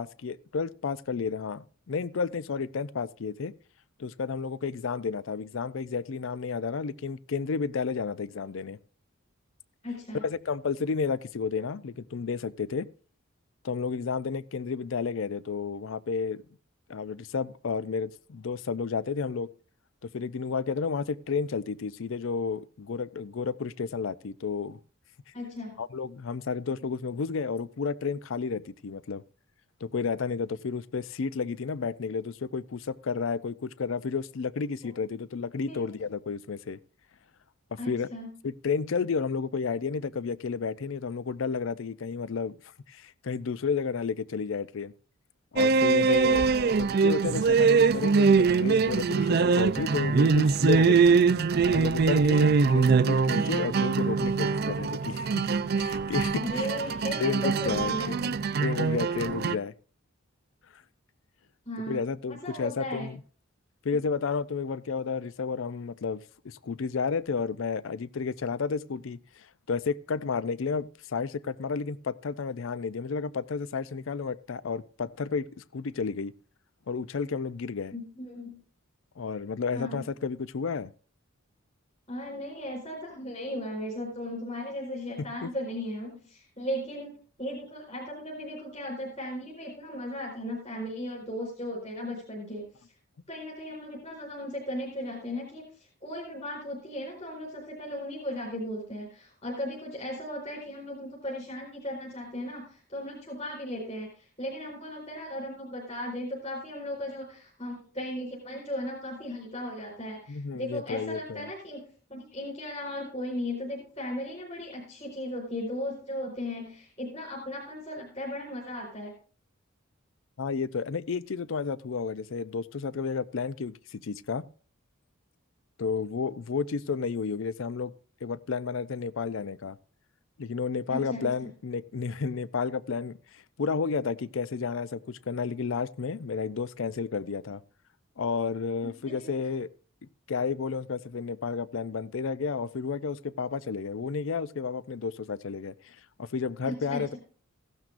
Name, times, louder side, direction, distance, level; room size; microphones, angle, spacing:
voice 1, 0.0-3.5 4.0-8.8 10.2-12.9 13.6-16.4 16.9-19.5 20.1-24.8 25.8-29.2 29.8-36.8 37.9-38.1 38.4-42.6 42.9-44.9 45.5-46.4 46.8-51.2 51.7-55.5 55.8-56.7 57.2-58.2 58.6-59.7 61.9-63.2 63.8-75.5 75.7-76.3 76.9-77.9 79.2-80.9 85.2-85.5 110.3-111.5 120.4-124.4 125.8-127.9 128.2-129.8 130.4-137.6 138.2-139.7 140.3-147.1, left 5 dB, 65° left, 0.5 m, -31 dB
voice 2, 9.8-10.2 25.3-25.8 35.7-35.9 37.8-38.3 46.1-46.7 56.3-58.5 61.6-62.0 62.3-63.1 77.9-78.6 79.7-80.0 82.1-92.7 93.3-119.1 130.9-131.5 139.1-139.3 146.6-147.2, left 1 dB, 35° left, 4.6 m, -36 dB
sound 1, 45.6-59.5, right 5 dB, 50° right, 0.4 m, -23 dB
16.0 x 12.0 x 2.5 m
head